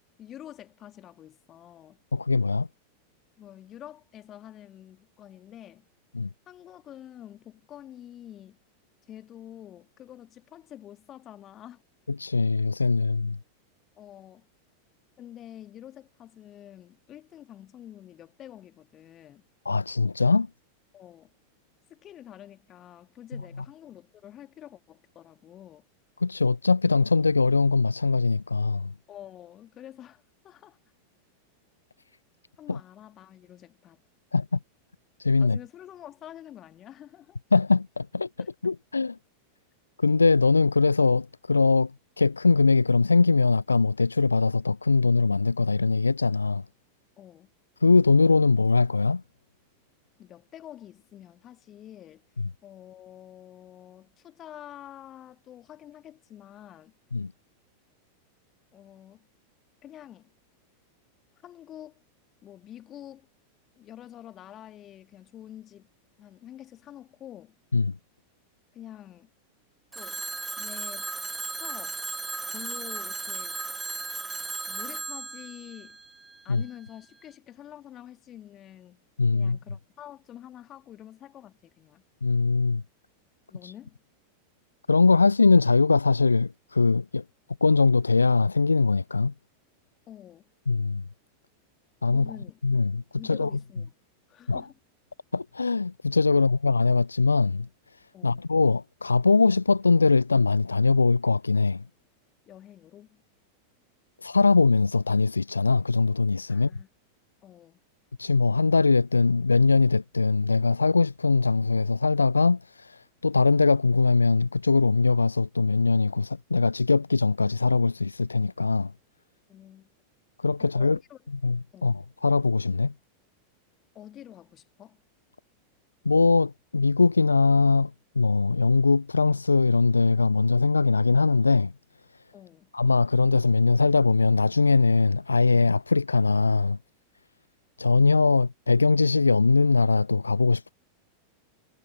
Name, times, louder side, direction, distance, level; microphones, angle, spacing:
voice 1, 0.2-2.0 3.4-5.9 6.5-8.6 9.1-11.8 14.0-14.5 15.2-19.4 20.9-21.3 21.9-25.9 29.1-30.8 32.6-34.0 35.4-37.4 38.4-38.5 47.2-47.5 50.2-52.2 52.6-56.9 58.7-59.3 59.8-60.3 61.4-62.0 62.4-63.3 63.8-65.9 66.2-67.6 68.7-69.3 70.0-70.2 70.6-71.1 71.6-72.0 72.5-73.6 74.7-76.0 76.4-79.0 79.3-82.0 83.5-84.0 90.1-90.5 92.1-92.6 93.1-93.9 94.3-94.8 98.1-98.4 102.5-103.2 106.5-106.9 107.4-107.8 119.5-119.9 120.6-121.2 121.7-122.0 124.0-125.0 132.3-132.7, left 11 dB, 30° left, 1.8 m, -47 dB
voice 2, 2.1-2.7 6.1-6.3 12.2-13.4 19.7-20.5 23.3-23.4 26.2-28.9 32.7-32.8 34.3-34.6 35.2-35.6 37.5-38.3 38.6-39.2 40.0-41.9 42.2-46.6 47.8-49.2 57.1-57.3 67.7-68.0 76.5-76.6 79.2-79.6 82.2-82.8 84.9-87.2 87.6-89.3 90.7-91.0 92.0-92.3 92.6-93.0 93.3-93.5 94.5-94.6 95.3-97.7 98.2-101.8 104.2-106.7 108.2-118.9 120.4-121.0 121.4-122.9 126.1-127.9 128.2-131.7 132.7-136.8 137.8-140.7, left 4 dB, 80° left, 0.5 m, -21 dB
Telephone, 69.9-76.7, right 3 dB, 10° right, 1.0 m, -36 dB
figure-of-eight pair, 90°, 0 cm